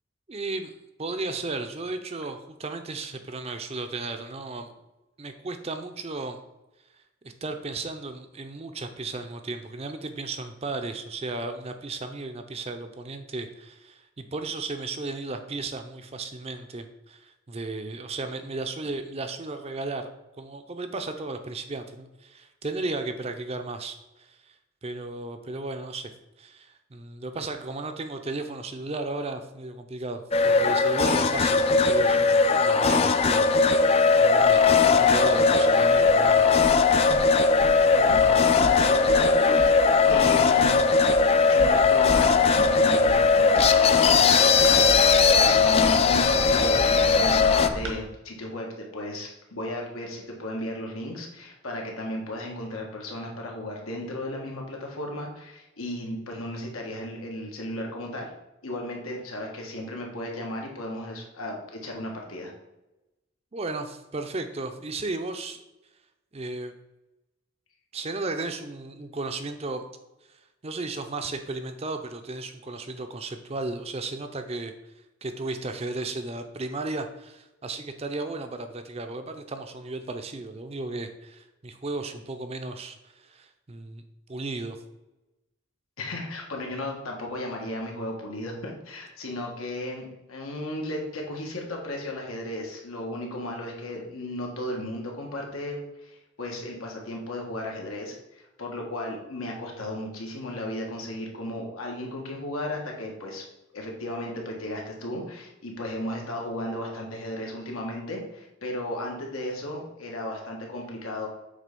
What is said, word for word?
Y podría ser, yo de hecho justamente ese es el problema que suelo tener, ¿no? Me cuesta mucho estar pensando en, en muchas piezas al mismo tiempo. Generalmente pienso en pares, o sea, una pieza mía y una pieza del oponente, y por eso se me suelen ir las piezas muy fácilmente. De, o sea, me, me las suele, las suelo regalar, como, como le pasa a todos los principiantes, ¿no? Tendría que practicar más, pero, pero bueno, no sé. Mm, Lo que pasa es que como no tengo teléfono celular ahora, es medio complicado, porque el celular lo usamos bastante para, para acomodar el funcionamiento, ¿no? Claro, yo no puedo, De sitio web después voy a ver si te puedo enviar los links para que también puedas encontrar personas para jugar dentro de la misma plataforma y pues no necesitarías el, el celular como tal. Igualmente, sabes que siempre me puedes llamar y podemos es- a- echar una partida. bueno, perfecto. Y sí, vos eh, se nota que tenés un, un conocimiento, no sé si sos más experimentado, pero tenés un conocimiento conceptual, o sea, se nota que, que tuviste ajedrez en la primaria, así que estaría bueno para practicar, porque aparte estamos a un nivel parecido, lo único que mi juego es un poco menos mm, pulido. Bueno, yo no tampoco llamaría a mi juego pulido, sino que mm, le, le cogí cierto aprecio al ajedrez. Lo único malo es que no todo el mundo comparte pues el pasatiempo de jugar ajedrez, por lo cual me ha costado muchísimo en la vida conseguir como alguien con quien jugar hasta que pues efectivamente pues llegaste tú y pues hemos estado jugando bastante ajedrez últimamente, pero antes de eso era bastante complicado.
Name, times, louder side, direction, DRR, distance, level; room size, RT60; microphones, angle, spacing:
voice 1, 0.3-4.7 5.2-6.4 7.2-20.1 20.4-24.5 24.8-26.1 26.4-33.5 34.2-36.7 63.5-65.6 66.3-66.7 67.9-69.8 70.6-74.7 75.2-84.0 84.3-84.8, right 3 dB, 30° right, 7 dB, 0.5 m, -34 dB
sound 1, 30.3-47.7, left 5 dB, 30° left, 0.3 m, -19 dB
sound 2, 35.8-47.9, right 1 dB, 80° right, 1.3 m, -36 dB
voice 2, 37.8-40.8 41.5-58.3 58.6-62.5 86.0-103.4 103.7-111.3, left 1 dB, 90° left, 0 dB, 1.5 m, -35 dB
7.5 x 3.3 x 5.3 m, 0.97 s
head